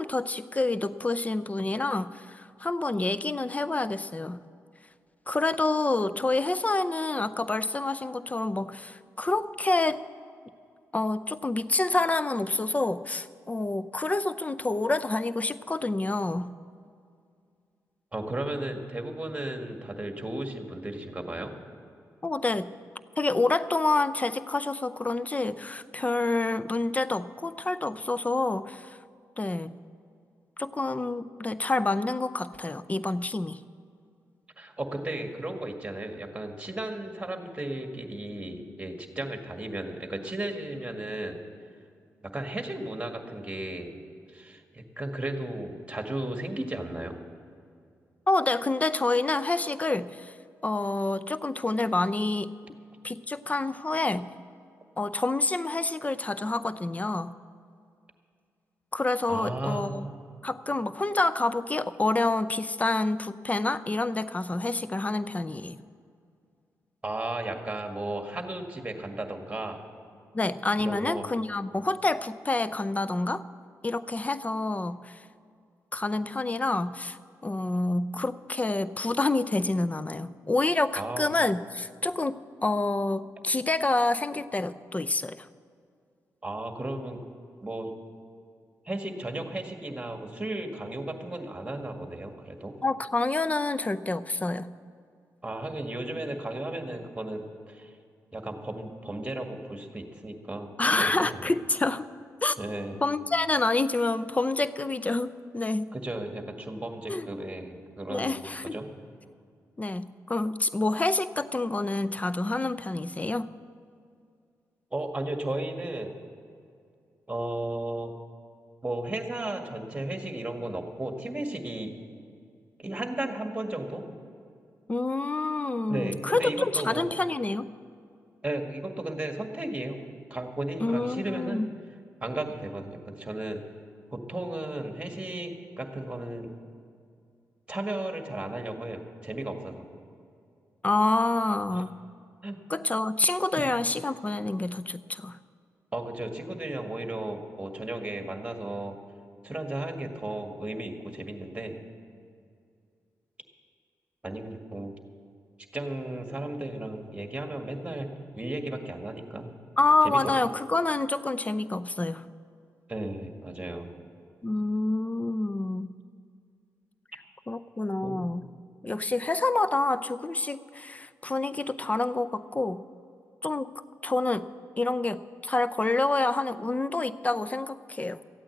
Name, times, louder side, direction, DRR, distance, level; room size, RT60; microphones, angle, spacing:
voice 1, 0.0-4.4 5.3-10.0 10.9-16.5 22.2-22.7 23.2-29.0 29.4-29.7 30.6-33.6 48.3-50.3 50.6-52.5 53.0-54.3 55.0-57.3 58.9-60.1 60.4-65.8 70.3-73.4 73.8-75.2 75.9-77.2 77.4-85.5 92.8-94.7 100.8-102.0 102.4-102.6 103.0-105.9 107.1-107.3 108.1-108.8 109.8-113.5 124.9-127.7 130.8-131.7 140.8-142.0 142.7-145.4 159.8-162.2 164.4-165.9 167.5-168.5 168.8-172.8 173.4-173.7 174.0-174.5 174.8-178.2, left 2 dB, 25° left, 14 dB, 0.5 m, -28 dB
voice 2, 18.1-21.5 34.6-41.4 42.3-44.0 44.3-47.1 59.3-60.1 67.0-69.8 70.8-71.3 81.0-81.2 86.4-87.2 87.6-87.9 88.8-92.7 95.4-97.9 98.3-101.5 102.6-103.0 105.9-108.9 114.9-116.1 117.3-118.1 118.8-121.9 122.8-124.0 125.9-127.1 128.4-130.0 130.3-131.6 132.2-133.6 134.1-136.5 137.7-139.9 141.7-141.8 142.4-142.6 143.6-143.7 145.9-149.0 149.4-151.8 154.2-154.9 155.7-159.5 160.0-160.3 162.9-163.9 168.0-168.3, right 1 dB, 20° right, 4 dB, 1.8 m, -34 dB
14.0 x 8.8 x 7.9 m, 2.3 s
cardioid pair, 60°, 6 cm